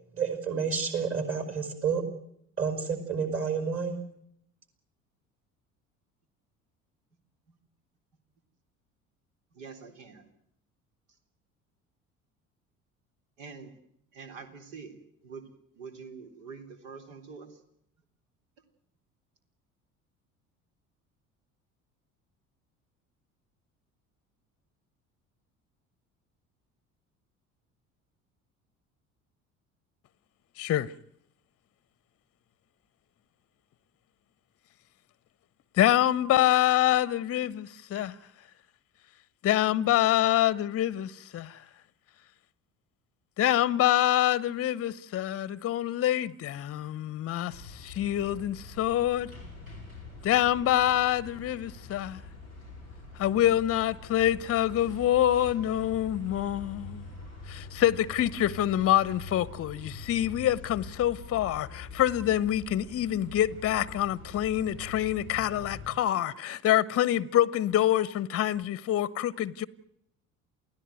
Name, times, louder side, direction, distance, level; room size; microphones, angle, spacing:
voice 1, 0.1-2.0 2.6-4.0, right 6 dB, 30° right, 5.1 m, -30 dB
voice 2, 9.5-10.2 13.4-13.7 14.1-15.0 15.2-15.4 15.7-17.6, right 5 dB, 65° right, 3.7 m, -45 dB
voice 3, 30.6-30.9 35.7-38.2 39.4-41.7 43.4-49.3 50.2-52.2 53.1-57.1 57.5-69.7, left 12 dB, 35° left, 0.9 m, -26 dB
sound 1, 47.5-65.9, left 3 dB, 90° right, 5.7 m, -45 dB
28.5 x 16.5 x 9.4 m
figure-of-eight pair, 60°, 41 cm